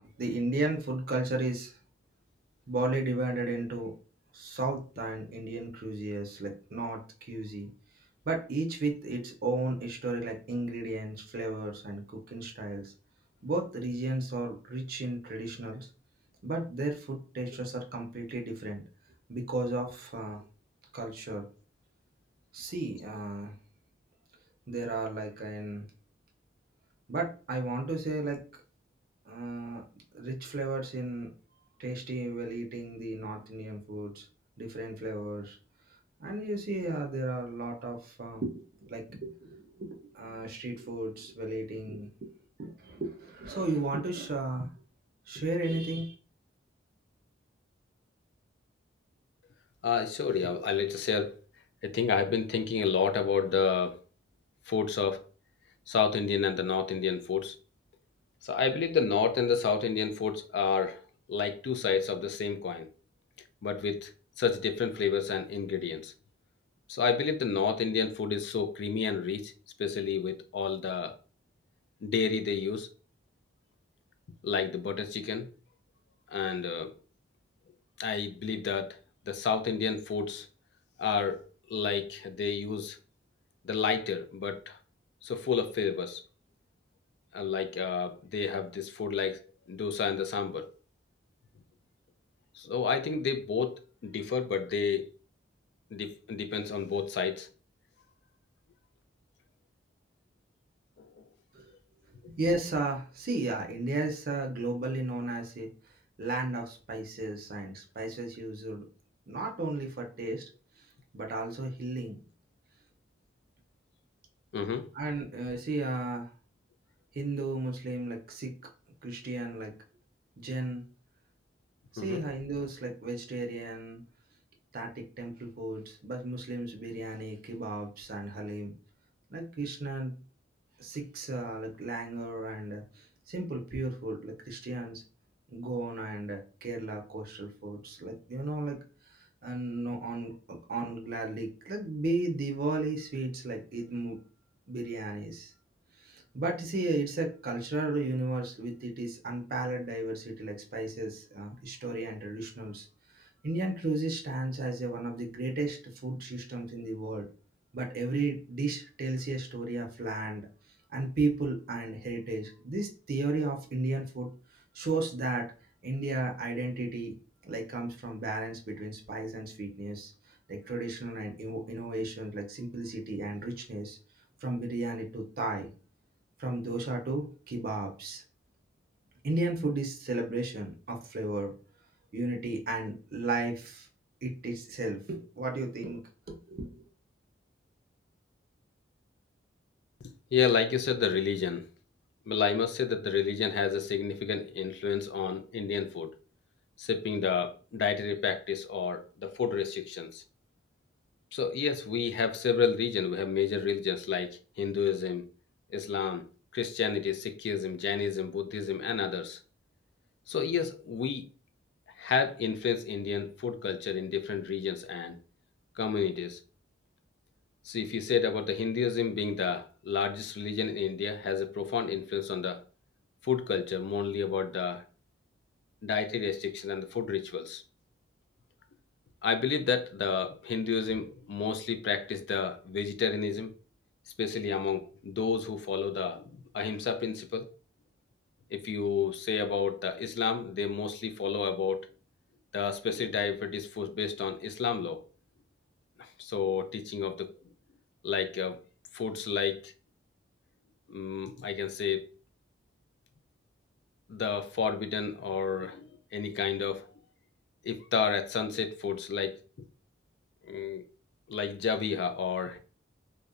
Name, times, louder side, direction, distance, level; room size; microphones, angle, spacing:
voice 1, 0.0-1.7 2.7-3.9 4.3-7.7 8.3-12.9 13.4-15.9 16.4-18.8 19.3-20.4 20.9-21.5 22.5-23.5 24.7-25.8 27.1-28.4 29.3-29.8 30.1-31.3 31.8-34.2 34.6-35.6 36.2-44.7 45.3-46.1 101.5-101.7 102.2-105.7 106.2-108.8 109.3-110.4 111.1-112.2 114.9-116.3 117.1-118.5 119.0-119.7 120.4-120.9 121.9-124.0 124.7-128.7 129.3-130.1 130.8-135.0 135.5-138.8 139.4-144.2 144.7-145.5 146.0-152.9 153.2-157.3 157.7-160.4 160.9-164.3 164.7-165.5 165.8-167.1 167.4-170.1 170.5-174.0 174.4-175.7 176.4-178.2 179.2-181.5 182.1-183.9 184.2-186.0 186.3-186.9, right 2 dB, 50° right, 0.5 m, -34 dB
voice 2, 49.8-51.4 51.8-54.0 54.7-55.2 55.9-57.6 58.4-61.0 61.3-62.9 63.6-64.1 64.4-66.1 66.9-69.5 69.8-71.1 72.0-72.9 74.4-75.5 76.3-76.9 78.0-79.0 79.3-80.5 81.0-81.4 81.7-83.0 83.6-84.8 85.2-86.2 87.3-89.4 89.7-90.7 92.5-95.1 95.9-97.5 101.0-101.1 114.5-114.9 122.0-122.2 190.3-191.7 192.3-196.1 196.8-200.2 201.3-205.2 205.7-206.2 206.5-209.4 210.3-211.3 212.0-215.2 215.8-216.4 217.6-222.6 223.2-224.8 225.8-227.6 229.2-233.5 234.2-237.5 238.5-241.9 242.5-245.0 246.0-247.3 248.0-248.6 248.9-249.7 250.9-252.0 254.1-256.9 257.6-259.4 260.5-260.8 261.3-262.6, left 6 dB, 65° left, 0.3 m, -30 dB
2.7 x 2.0 x 2.4 m
head